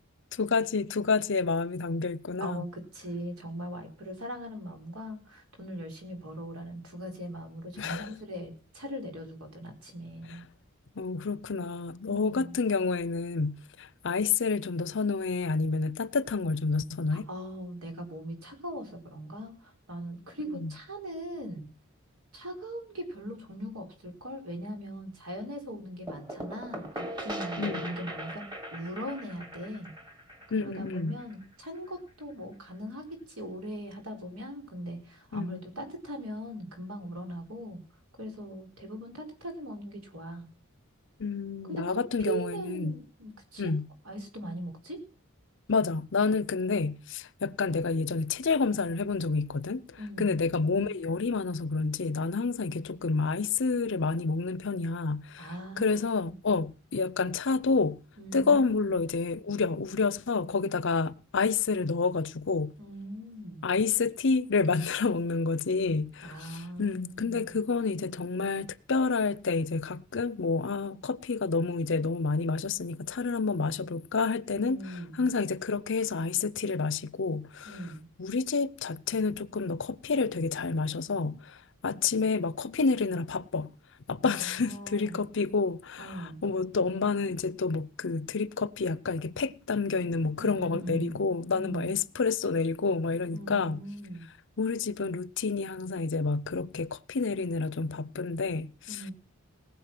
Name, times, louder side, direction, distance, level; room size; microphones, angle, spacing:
voice 1, 0.3-2.6 7.8-8.1 10.3-10.4 11.0-17.3 20.6-20.7 27.6-27.9 30.5-31.2 35.3-35.6 41.2-43.0 43.6-43.9 45.7-49.8 50.2-55.5 55.8-58.0 58.3-62.7 63.6-77.9 78.2-83.7 84.1-93.8 94.6-99.0, left 4 dB, 55° left, 0.6 m, -29 dB
voice 2, 2.4-10.4 12.1-12.6 17.1-21.7 22.3-29.9 30.6-37.8 38.2-40.5 41.7-43.7 44.0-45.0 50.0-50.4 55.4-56.4 58.2-58.9 62.8-63.6 66.2-67.5 74.6-75.3 77.7-78.1 84.2-85.2 86.0-86.4 90.4-91.2 91.5-91.9 93.3-94.2 98.9-99.1, right 1 dB, 85° right, 4.3 m, -40 dB
sound 1, 26.1-31.6, right 1 dB, 20° right, 1.5 m, -39 dB
19.5 x 7.3 x 6.0 m
head